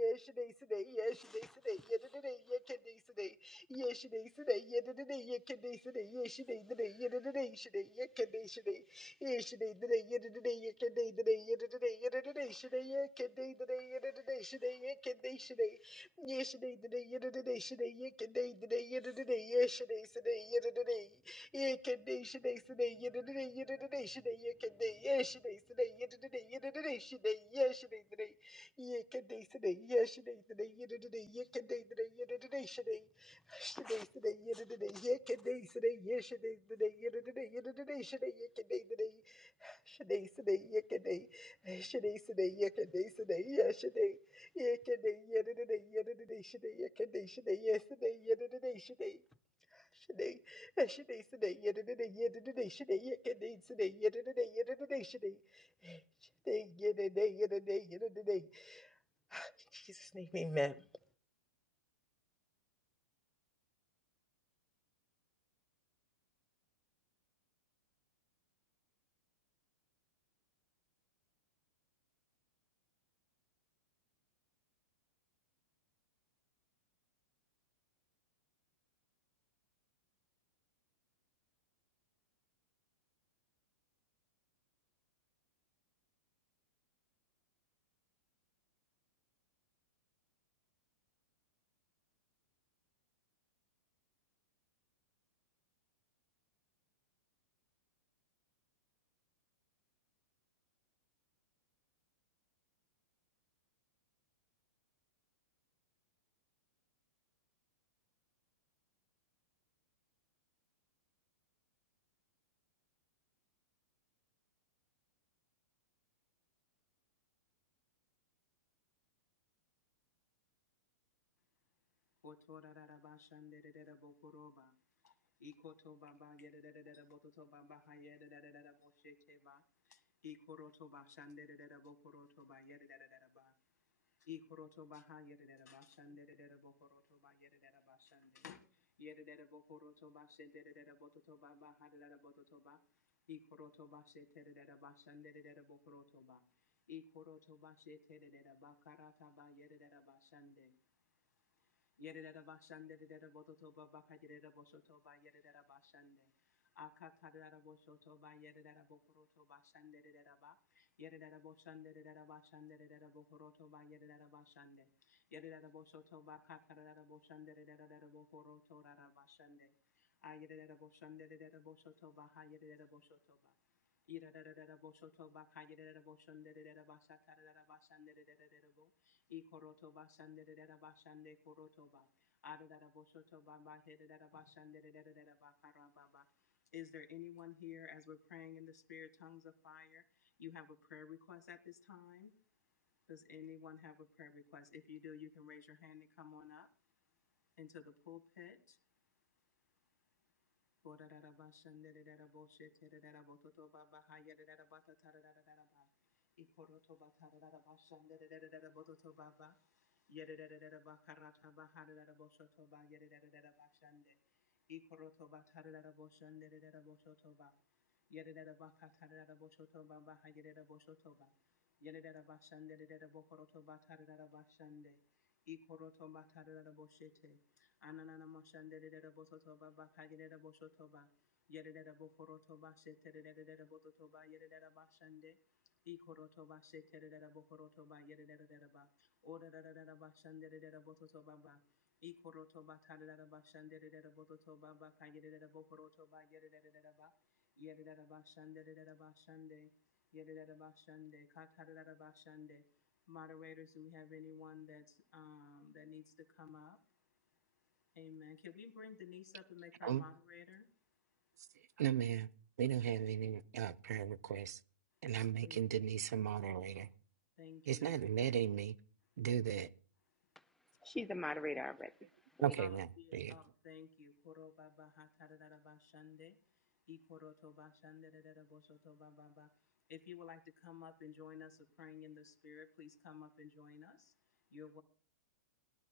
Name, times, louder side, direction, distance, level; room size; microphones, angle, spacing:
voice 1, 0.0-49.2 49.7-56.0 56.4-58.9 59.3-60.9 270.8-271.9 272.4-272.5, left 2 dB, 5° left, 0.6 m, -40 dB
voice 2, 122.2-124.8 125.0-133.5 134.2-142.8 143.3-150.7 151.6-173.5 174.1-192.3 193.1-196.7 197.6-198.8 200.8-217.6 218.1-249.7 250.1-252.6 253.1-256.8 257.9-260.7 265.4-265.6 267.4-268.0 272.6-284.8, left 7 dB, 75° left, 1.7 m, -56 dB
voice 3, 261.8-262.3 262.6-264.6 265.0-266.9 267.7-268.8 269.2-269.7 272.4-272.9 273.1-273.3, right 10 dB, 65° right, 0.6 m, -36 dB
21.0 x 12.0 x 2.3 m
figure-of-eight pair, 105°, 9 cm